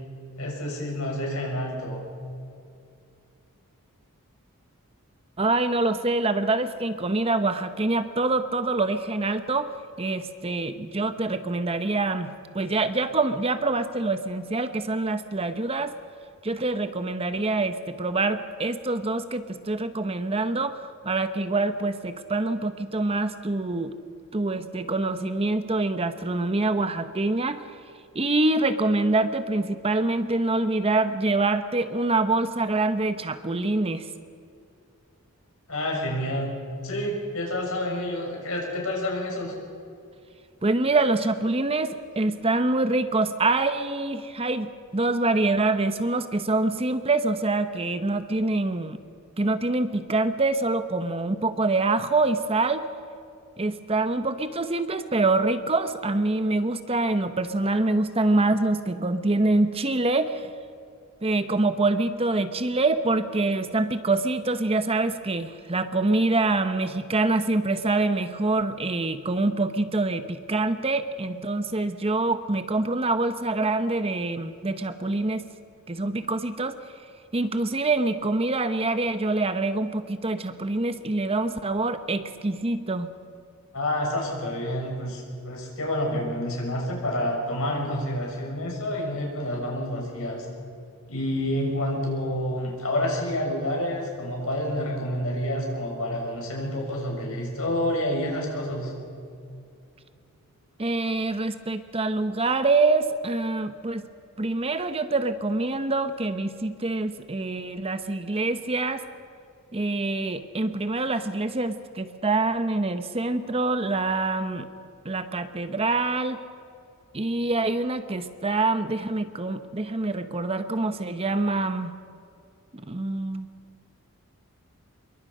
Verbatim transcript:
Esto sí nos deja en alto. Ay, no lo sé, la verdad es que en comida oaxaqueña todo, todo lo deja en alto. Este, yo te recomendaría, pues ya, ya, com- ya probaste lo esencial que son las tlayudas. Yo te recomendaría este, probar estos dos que te estoy recomendando para que igual pues se expanda un poquito más tu, tu este, conocimiento en gastronomía oaxaqueña. Y recomendarte principalmente no olvidar llevarte una bolsa grande de chapulines. Ah, genial. Sí, ¿qué tal saben ellos? ¿Qué, qué tal saben esos? Pues mira, los chapulines están muy ricos. Hay, hay dos variedades, unos que son simples, o sea, que no tienen, que no tienen picante, solo como un poco de ajo y sal. Están un poquito simples, pero ricos. A mí me gusta, en lo personal, me gustan más los que contienen chile, eh, como polvito de chile, porque están picositos y ya sabes que la comida mexicana siempre sabe mejor eh, con un poquito de picante. Entonces yo me compro una bolsa grande de, de chapulines que son picositos. Inclusive en mi comida diaria yo le agrego un poquito de chapulines y le da un sabor exquisito. Ah, está súper bien. Pues, pues qué bueno que me mencionaste para tomar en consideración eso y no ir con las manos vacías. Y en cuanto ahora sí a lugares, como cuáles me recomendarías como para conocer un poco sobre la historia y esas cosas. Eh, respecto a lugares, ah, pues primero yo te recomiendo que visites eh, las iglesias. Eh, en primero las iglesias que están en el centro, la, la catedral y hay una que está, déjame, com- déjame recordar cómo se llama. mm,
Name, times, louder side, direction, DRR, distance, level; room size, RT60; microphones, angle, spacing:
voice 1, 0.4-2.0 35.7-36.5 36.8-39.5 83.7-90.5 91.1-98.9, left 1 dB, 65° left, 0 dB, 6.6 m, -28 dB
voice 2, 5.4-15.9 16.4-23.9 24.3-27.6 28.1-34.0 40.6-49.0 49.4-52.9 53.6-60.5 61.2-75.5 75.9-76.8 77.3-83.1 100.8-104.0 104.4-109.0 109.7-114.7 115.0-116.4 117.1-121.9 122.7-123.5, right 2 dB, 25° right, 10 dB, 0.8 m, -25 dB
26.5 x 22.5 x 5.6 m, 2.4 s
head